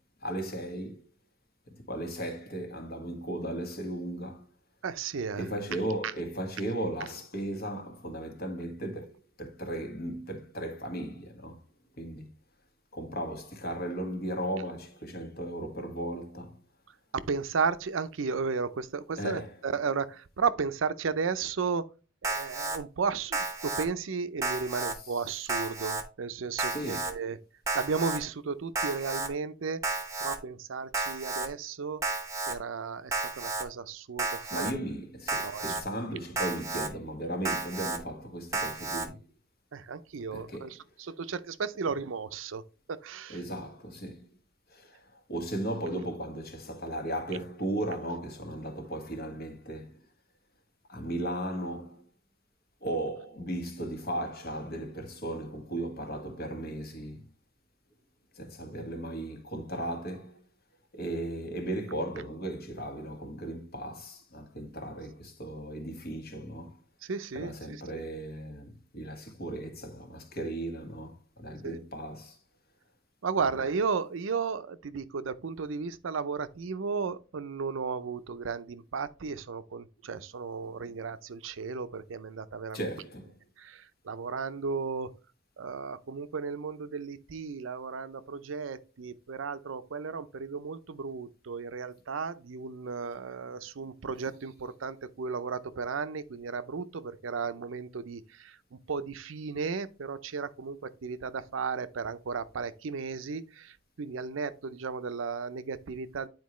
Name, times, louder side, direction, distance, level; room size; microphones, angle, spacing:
voice 1, 0.2-1.0 1.7-4.5 5.4-11.6 12.0-12.3 12.9-16.6 19.2-19.7 24.7-25.4 26.6-27.2 34.5-39.2 40.3-40.8 41.8-42.0 43.3-44.3 44.7-50.0 50.9-52.0 52.8-57.3 58.3-60.4 60.9-66.8 67.3-72.4 73.3-73.6 80.6-80.7 82.7-83.4, right 1 dB, 55° left, 1.6 m, -36 dB
voice 2, 4.8-5.5 6.0-6.1 17.1-21.9 22.2-27.4 27.7-29.9 30.2-32.0 32.5-34.7 35.4-35.8 39.7-42.6 42.9-43.4 67.0-68.1 71.6-71.8 73.2-82.9 83.6-85.1 85.6-106.3, right 5 dB, 85° right, 0.5 m, -34 dB
Alarm, 22.2-22.8 23.3-23.9 24.4-24.9 25.5-26.0 26.6-27.1 27.7-28.2 28.7-29.3 29.8-30.4 30.9-31.5 32.0-32.5 33.1-33.6 34.2-34.7 35.3-35.8 36.4-36.9 37.4-38.0 38.5-39.1, right 3 dB, 15° right, 0.8 m, -32 dB
9.3 x 4.6 x 3.1 m
head